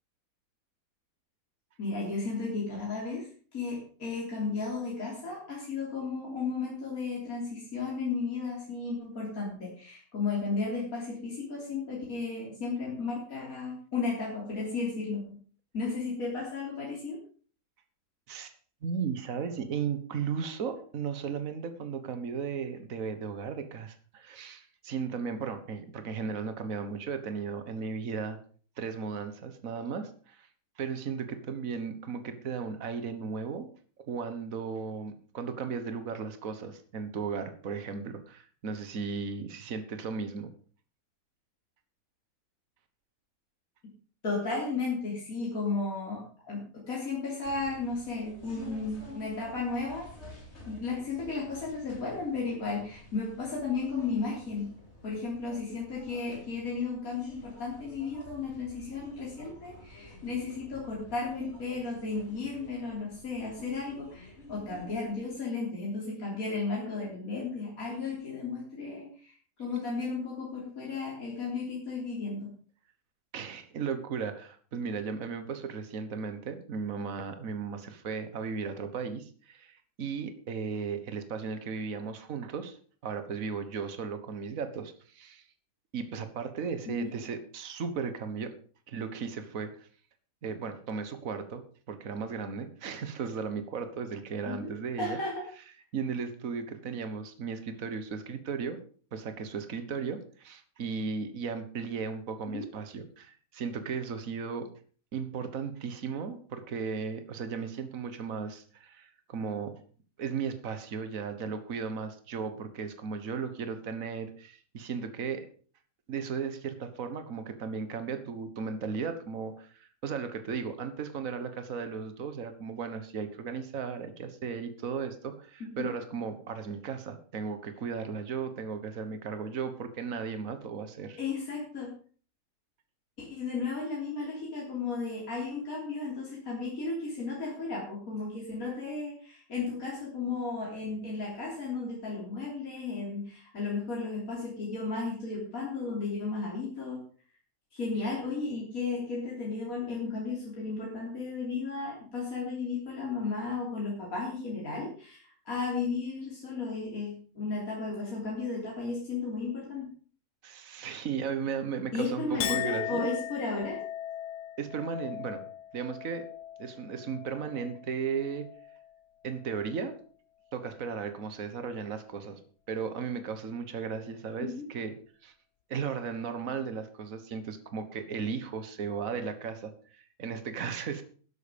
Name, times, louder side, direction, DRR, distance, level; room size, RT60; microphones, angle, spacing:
voice 1, 1.8-15.4 15.7-17.2 44.2-50.1 50.7-54.7 55.0-72.5 86.9-87.2 94.5-94.7 95.0-95.4 102.5-102.7 125.6-125.9 131.2-131.9 133.2-147.0 147.7-159.9 161.9-163.8 174.4-174.5, left 4 dB, 60° left, -4 dB, 3.9 m, -34 dB
voice 2, 18.8-28.4 28.8-30.5 30.8-33.7 34.1-40.5 73.3-82.8 83.0-85.5 85.9-88.5 88.9-89.9 90.4-95.2 95.9-98.8 99.1-104.7 105.1-109.8 110.2-115.5 116.1-131.2 160.4-163.1 164.6-165.4 165.7-166.3 166.6-168.5 169.2-169.9 170.5-172.4 172.7-174.9 175.2-175.3 175.7-181.0, right 6 dB, 60° right, 9 dB, 1.7 m, -36 dB
sound 1, 47.4-65.0, left 1 dB, 45° left, 3.3 m, -50 dB
Chink clink, 162.4-169.0 169.3-169.9, left 12 dB, 85° left, 1.3 m, -39 dB
12.0 x 11.5 x 5.2 m, 0.43 s
omnidirectional pair, 1.6 m